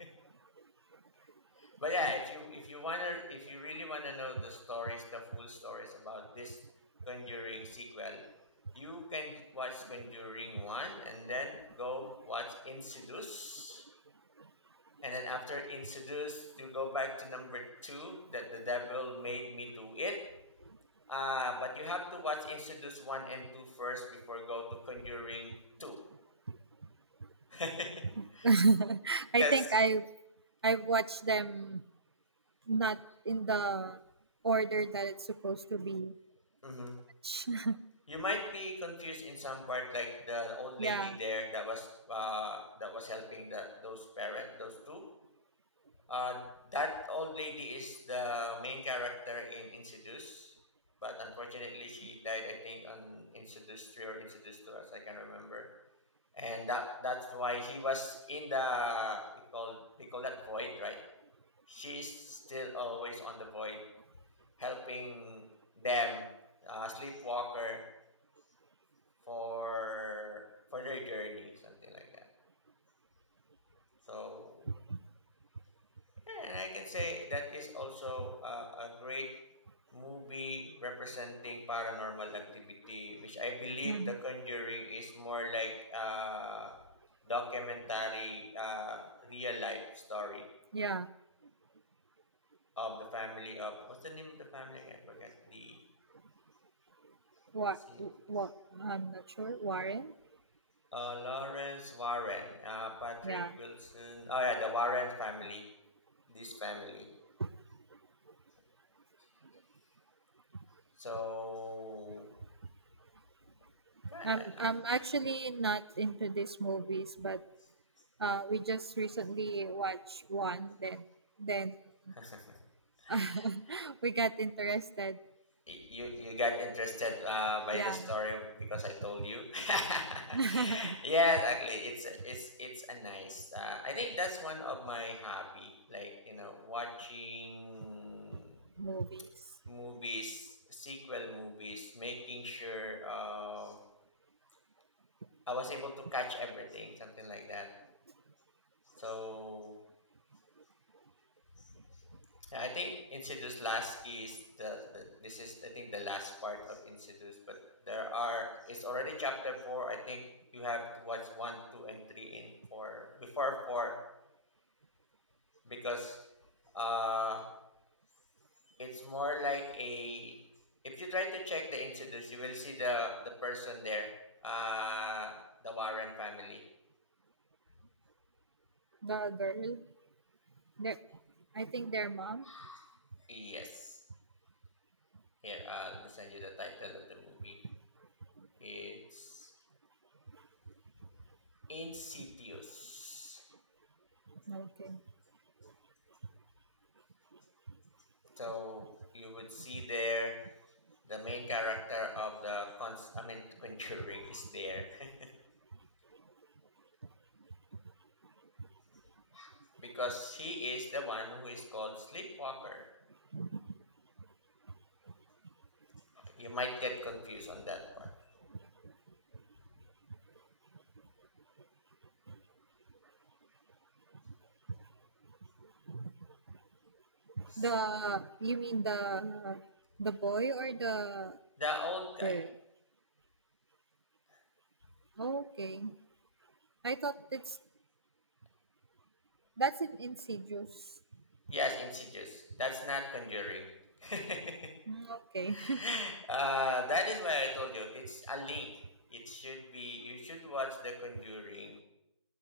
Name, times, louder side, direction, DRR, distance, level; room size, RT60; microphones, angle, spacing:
voice 1, 1.6-6.6 7.1-8.2 8.7-13.8 15.0-20.1 21.1-25.5 25.8-25.9 27.5-27.9 28.3-28.6 29.4-29.7 36.6-37.0 38.1-45.0 46.1-50.5 51.0-55.6 56.3-60.9 61.7-63.8 64.6-65.4 65.8-66.3 66.6-67.8 69.3-70.4 70.7-72.0 74.1-74.5 76.3-79.3 79.9-86.7 87.2-90.4 92.8-95.7 97.9-98.0 100.9-105.6 106.3-107.1 111.0-112.3 114.1-115.1 122.1-122.4 123.0-123.8 125.7-138.5 139.7-143.8 145.5-147.7 149.0-149.7 152.5-157.4 157.8-160.2 160.5-163.9 165.6-166.2 166.7-167.4 168.8-170.4 171.0-174.1 174.4-175.3 175.6-176.6 182.4-182.8 183.3-184.0 185.4-187.5 188.6-189.5 191.7-193.4 198.4-198.8 199.1-200.3 201.0-205.3 209.3-209.5 209.8-212.9 216.2-218.1 227.5-227.7 228.4-228.5 231.6-232.4 241.5-243.7 244.0-244.5 245.4-248.8 249.1-251.8, left 2 dB, 70° left, 5 dB, 7.8 m, -38 dB
voice 2, 28.2-30.1 30.6-31.8 32.7-33.0 33.2-34.0 34.4-36.2 37.2-37.8 40.8-41.2 74.7-75.0 83.8-84.2 90.7-91.1 97.5-100.1 103.2-103.6 107.4-107.5 114.0-117.4 118.2-121.0 121.4-121.8 122.1-122.2 123.1-125.2 127.7-128.1 128.6-128.7 130.3-131.0 138.8-139.3 179.0-179.8 180.8-181.0 181.5-182.5 187.6-187.7 188.4-188.5 191.8-191.9 192.2-192.3 194.3-195.0 199.6-199.8 213.3-213.6 218.5-218.9 222.3-222.4 225.9-226.1 226.5-226.6 227.4-229.6 230.0-231.4 232.2-232.5 235.2-235.9 236.8-237.6 239.6-240.8 244.9-246.0, right 3 dB, 50° right, 19 dB, 1.0 m, -34 dB
20.0 x 19.5 x 7.9 m, 0.85 s
figure-of-eight pair, 170°, 17 cm